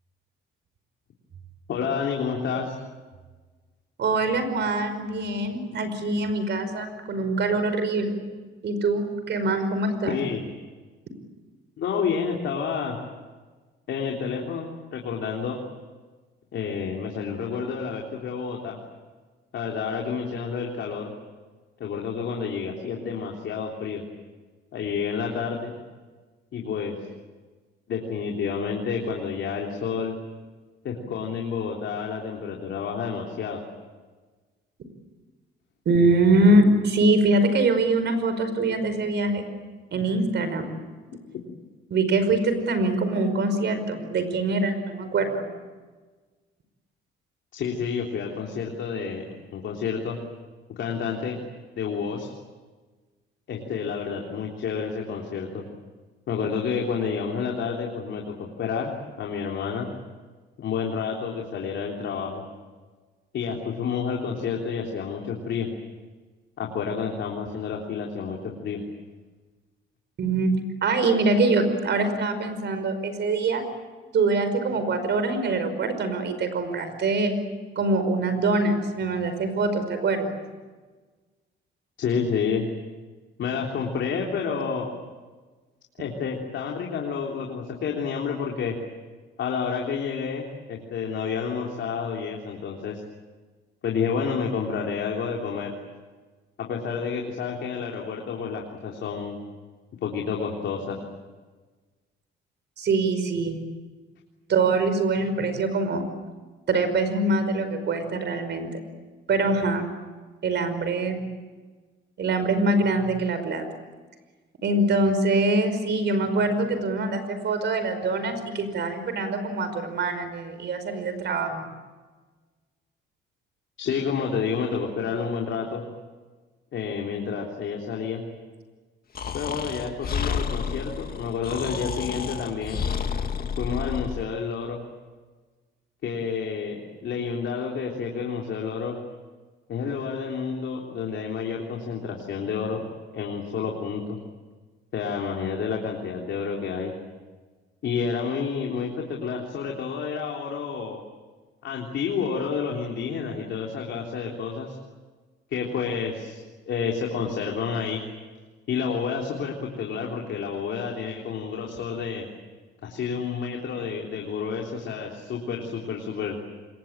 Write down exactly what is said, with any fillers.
Hola Dani, ¿cómo estás? Hola Juan, bien, aquí en mi casa con un calor horrible. ¿Y tú, qué más? ¿Cómo estás? Sí, no, bien, estaba en el teléfono recordando, eh, me salió un recuerdo de la vez que fui a Bogotá. La verdad, ahora que mencionas lo del calor, recuerdo que cuando llegué hacía demasiado frío. Ahí llegué en la tarde y pues definitivamente cuando ya el sol se esconde en Bogotá, la temperatura baja demasiado. Mm, sí, fíjate que yo vi unas fotos tuyas de ese viaje en Instagram. Vi que fuiste también como a un concierto. ¿De quién era? No me acuerdo. Sí, sí, yo fui al concierto de un concierto, un cantante de Woz. Este, la verdad, muy chévere ese concierto. Me acuerdo que cuando llegamos en la tarde, pues me tocó esperar a mi hermana un buen rato que saliera del trabajo. Y después fuimos al concierto y hacía mucho frío. Afuera cuando estábamos haciendo la fila hacía mucho frío. Mm, Ay, y mira que yo ahora estaba pensando, ese día tú duraste como cuatro horas en el aeropuerto, ¿no? Y te compraste como unas donas, me mandaste fotos, ¿te acuerdas? Sí, sí. Me las compré, pero este, estaban ricas. Lo, lo que pasa es que tenía hambre porque a la hora que llegué, este, no había almorzado y eso. Entonces, pues dije, bueno, me compraré algo de comer. A pesar de que tú sabes que en el aeropuerto, pues las cosas son un poquito costosas. Sí, sí. Todo le suben el precio como tres veces más de lo que cuesta realmente. Pero ajá, el hambre, el hambre es más grande que la plata. Entonces, sí, yo me acuerdo que tú me mandaste foto de las donas y que estabas esperando como a tu hermana que iba a salir del trabajo. Sí, como te digo, me tocó esperar un buen rato eh, mientras ella salía. Pero bueno, ya después fuimos al concierto. Me acuerdo que el día siguiente también fuimos al Museo del Oro, que leí un dato que decía que el Museo del Oro es el lugar del mundo donde hay mayor concentración de oro en un solo punto. O sea, imagínate la cantidad de oro que hay. Y era muy, muy espectacular. Sobre todo era oro antiguo, oro de los indígenas y toda esa clase de cosas que pues eh, se conservan ahí. Y la bóveda es súper espectacular porque la bóveda tiene como un grosor de casi de un metro de, de grueso, o sea, es súper, súper, súper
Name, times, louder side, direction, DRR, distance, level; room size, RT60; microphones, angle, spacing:
voice 1, 1.7-2.8 10.1-10.5 11.8-13.0 13.9-15.6 16.5-18.8 19.5-21.1 21.8-24.0 24.7-25.7 26.5-27.0 27.9-30.2 30.8-33.6 47.5-50.2 50.8-51.4 51.8-52.3 53.5-55.6 56.3-59.9 60.6-62.5 63.3-65.7 66.6-68.8 82.0-82.7 83.4-84.9 86.0-88.8 89.4-93.0 93.8-95.7 96.6-99.4 100.0-101.0 123.8-125.8 126.7-128.2 129.3-132.8 133.6-134.8 136.0-139.0 139.7-142.8 143.1-144.2 144.9-146.9 147.8-151.0 151.6-154.8 155.5-158.0 158.7-162.3 162.8-166.4, left 6 dB, 70° left, 0 dB, 3.6 m, -29 dB
voice 2, 4.0-8.2 8.6-10.2 35.9-39.4 39.9-40.8 41.9-45.5 70.2-70.5 70.8-73.6 74.1-77.3 77.8-80.3 102.8-103.6 104.5-106.0 106.7-108.7 109.3-109.9 110.4-111.2 112.2-113.7 114.6-121.7, right 2 dB, 60° right, 9 dB, 5.4 m, -24 dB
Breathing, 129.1-134.3, left 6 dB, 50° left, 1.9 m, -30 dB
26.5 x 23.0 x 8.9 m, 1.4 s
cardioid pair, 90°, 20 cm